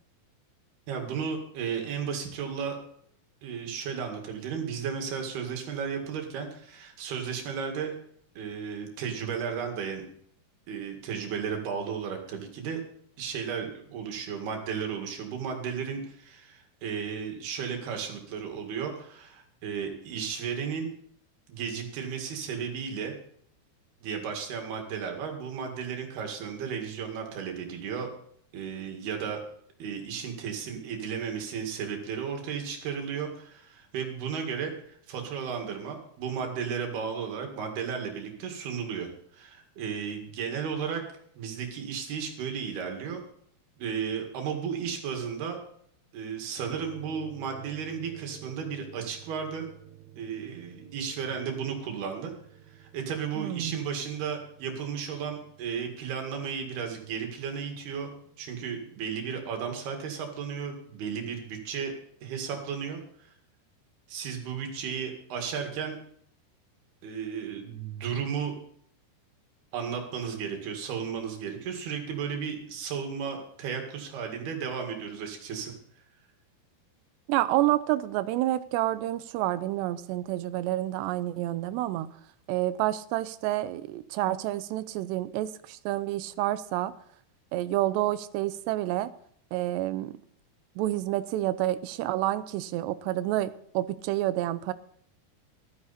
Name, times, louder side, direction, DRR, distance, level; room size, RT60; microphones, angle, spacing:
voice 1, 0.9-2.8 3.4-8.0 8.4-10.0 10.7-12.8 13.2-20.9 21.5-23.2 24.0-28.1 28.5-29.4 29.8-41.0 41.4-43.2 43.8-45.6 46.1-49.7 50.2-52.3 52.7-58.1 58.4-61.9 62.2-63.0 64.1-66.0 67.0-68.6 69.7-75.7, right 7 dB, 70° right, 3 dB, 3.9 m, -34 dB
sound 1, 46.6-61.1, right 10 dB, 50° right, 2.7 m, -53 dB
voice 2, 53.4-53.8 77.3-82.1 82.5-86.9 87.5-89.1 89.5-90.1 90.8-94.7, right 15 dB, 90° right, 14 dB, 2.8 m, -29 dB
14.5 x 13.0 x 4.2 m, 0.65 s
omnidirectional pair, 4.8 m